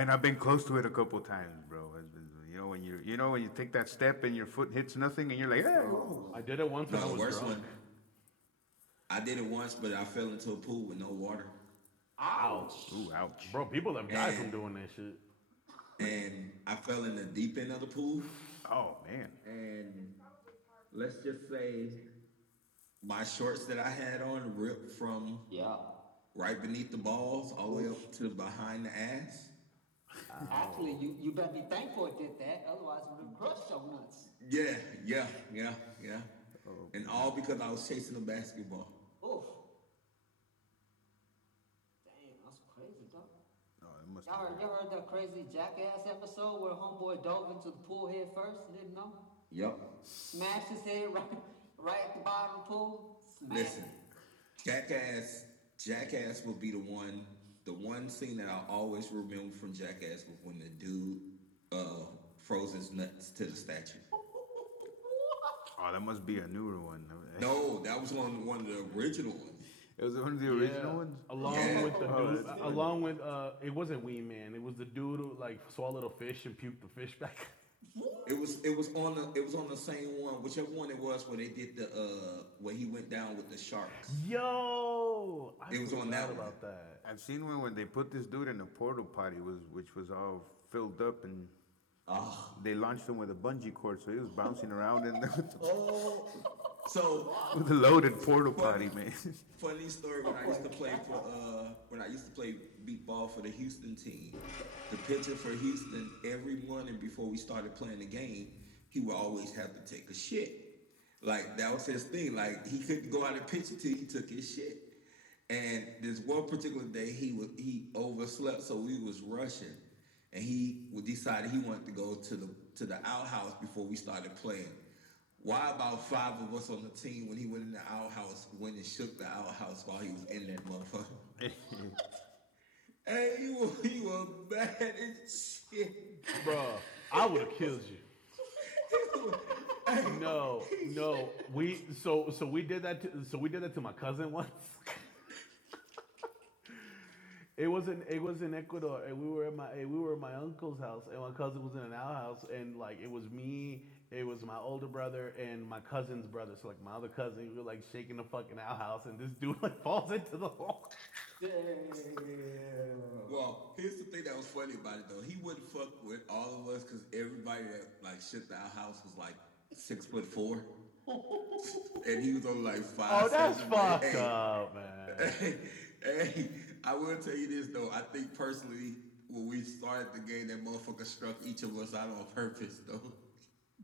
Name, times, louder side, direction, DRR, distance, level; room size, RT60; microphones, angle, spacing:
voice 1, 0.0-6.2 12.9-13.5 18.6-19.3 36.7-37.2 43.8-44.2 50.2-50.4 65.8-67.4 70.0-71.2 72.1-72.8 87.0-90.4 90.7-91.5 92.6-95.3 97.5-99.4 131.4-132.0, left 4 dB, 70° left, 14 dB, 0.8 m, -34 dB
voice 2, 5.7-6.4 12.2-13.1 15.7-16.1 25.5-25.8 27.7-28.0 30.5-34.3 39.2-39.6 42.1-43.3 44.3-49.1 50.2-51.4 51.8-53.0 53.4-53.7 55.9-56.0 64.1-64.2 65.0-65.7 71.4-72.9 77.9-78.4 94.2-94.5 95.1-95.2 96.6-96.7 97.3-97.5 100.2-101.2 130.2-130.3 131.7-132.2 136.2-137.2 138.3-139.0 139.5-140.3 141.1-141.6 145.6-145.8 161.4-163.4 169.7-169.9 171.1-171.6, right 3 dB, 70° right, 2 dB, 3.0 m, -39 dB
voice 3, 6.3-7.6 12.2-12.7 13.4-15.2 18.2-18.6 20.2-20.8 30.3-31.0 70.4-71.0 71.3-77.5 83.8-85.7 86.1-87.0 136.4-136.8 137.1-138.0 138.3-138.4 140.1-145.4 145.7-145.8 146.2-146.3 146.6-153.8 154.1-161.4 173.1-175.3, left 1 dB, 5° left, 8 dB, 0.8 m, -38 dB
voice 4, 6.9-7.6 9.1-11.5 14.1-14.5 16.0-18.3 19.4-20.1 20.9-22.0 23.0-25.4 26.3-29.4 34.4-36.3 36.9-38.9 49.5-49.7 53.5-53.9 54.7-55.4 55.8-57.4 57.7-61.2 61.7-64.0 66.3-66.4 67.4-69.6 71.5-71.9 78.3-84.2 85.7-86.5 92.1-92.5 95.6-96.2 96.9-97.2 98.6-98.9 99.6-104.3 104.9-108.5 108.9-110.5 111.2-114.8 115.1-119.8 120.3-124.7 125.0-125.1 125.4-131.0 133.0-135.9 137.1-137.7 138.6-139.3 139.9-140.2 140.6-140.9 145.3-145.5 163.3-169.4 169.8-170.6 171.6-171.7 172.0-174.3 175.1-179.0 179.3-183.1, right 2 dB, 45° right, 3 dB, 2.4 m, -39 dB
sound 1, 98.6-108.8, left 2 dB, 35° left, 2.3 m, -55 dB
28.5 x 28.0 x 4.1 m, 0.95 s
head